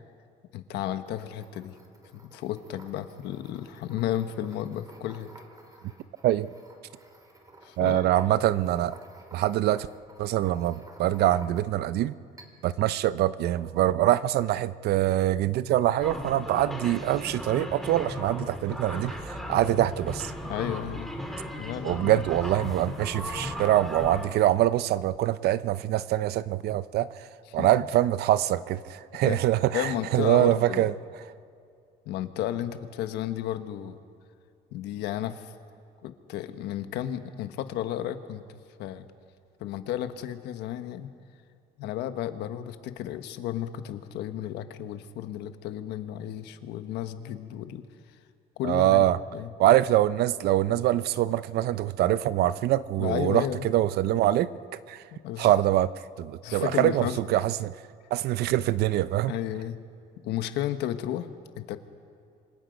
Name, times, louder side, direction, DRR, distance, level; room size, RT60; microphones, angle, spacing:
voice 1, 0.5-1.8 2.1-5.3 7.6-8.0 20.4-21.1 21.6-22.2 27.5-27.7 29.2-29.4 29.7-30.9 32.1-34.0 34.7-35.5 36.0-39.0 39.6-41.1 41.8-47.8 48.6-49.5 53.0-53.7 55.1-55.5 56.4-57.2 59.3-59.9 60.2-61.8, left 11 dB, 85° left, 9 dB, 1.3 m, -33 dB
Pestle and mortar grinding salt, 0.9-11.9 12.4-12.8, right 2 dB, 20° right, 3.1 m, -53 dB
voice 2, 7.8-9.0 9.3-9.9 10.2-12.1 12.6-20.3 21.8-27.3 27.5-30.9 48.6-49.2 49.6-54.5 54.9-55.0 55.4-57.7 58.1-59.3, right 13 dB, 75° right, 16 dB, 0.7 m, -24 dB
sound 1, 16.0-24.3, left 1 dB, ahead, 2.9 m, -36 dB
27.0 x 24.5 x 5.3 m, 2.3 s
cardioid pair, 110°, 17 cm